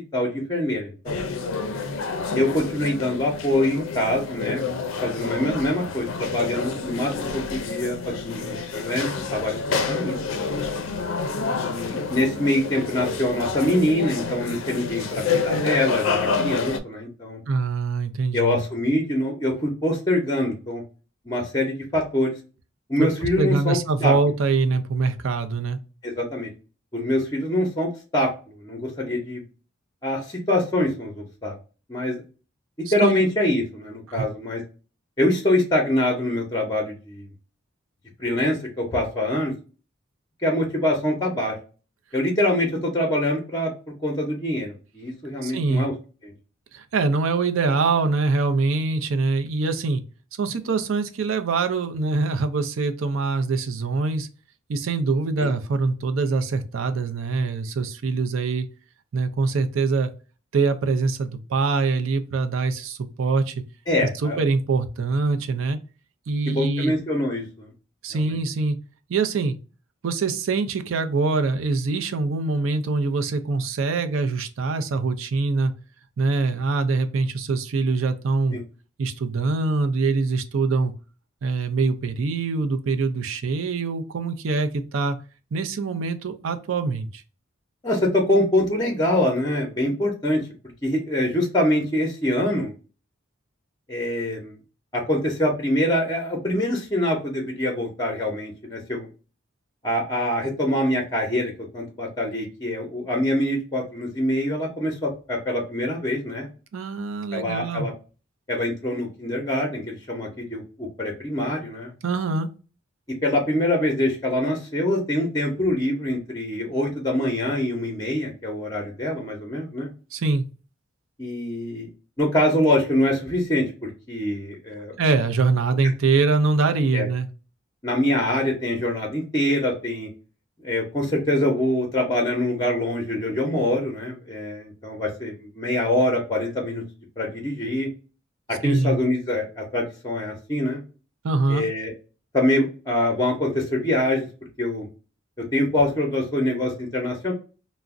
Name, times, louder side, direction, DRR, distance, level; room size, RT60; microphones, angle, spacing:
voice 1, 0.1-1.2 2.3-4.6 5.0-10.5 11.6-17.4 18.3-20.8 21.3-22.4 22.9-24.1 26.0-26.5 26.9-29.4 30.0-31.5 31.9-32.2 32.9-34.6 35.2-37.3 38.2-39.5 40.4-41.5 42.1-43.7 44.0-45.9 46.2-46.3 55.4-55.5 63.9-64.4 66.5-67.7 68.1-68.4 78.5-78.6 87.8-90.4 90.8-92.7 93.9-94.5 94.9-99.1 99.8-106.5 107.3-107.9 108.5-111.9 113.2-119.9 121.2-121.9 122.2-124.9 126.9-127.1 127.8-130.1 130.6-136.8 137.2-137.9 138.6-140.8 141.5-141.9 142.3-144.3 144.6-144.9 145.5-147.3, left 1 dB, 20° left, 0 dB, 0.6 m, -24 dB
sound 1, 1.1-16.8, left 4 dB, 70° left, 0.4 m, -28 dB
voice 2, 17.5-18.6 23.0-23.1 23.4-25.8 32.9-33.2 34.1-34.3 45.4-45.9 46.7-50.0 50.4-54.3 54.7-58.7 59.1-60.1 60.5-63.6 64.2-65.8 66.3-66.9 68.0-68.8 69.1-69.6 70.0-75.7 76.2-78.6 79.0-80.9 81.4-85.2 85.5-87.2 106.7-107.9 112.0-112.5 120.1-120.5 125.0-127.3 138.6-139.0 141.2-141.6, right 4 dB, 75° right, 8 dB, 0.4 m, -24 dB
2.4 x 2.0 x 3.5 m, 0.34 s
head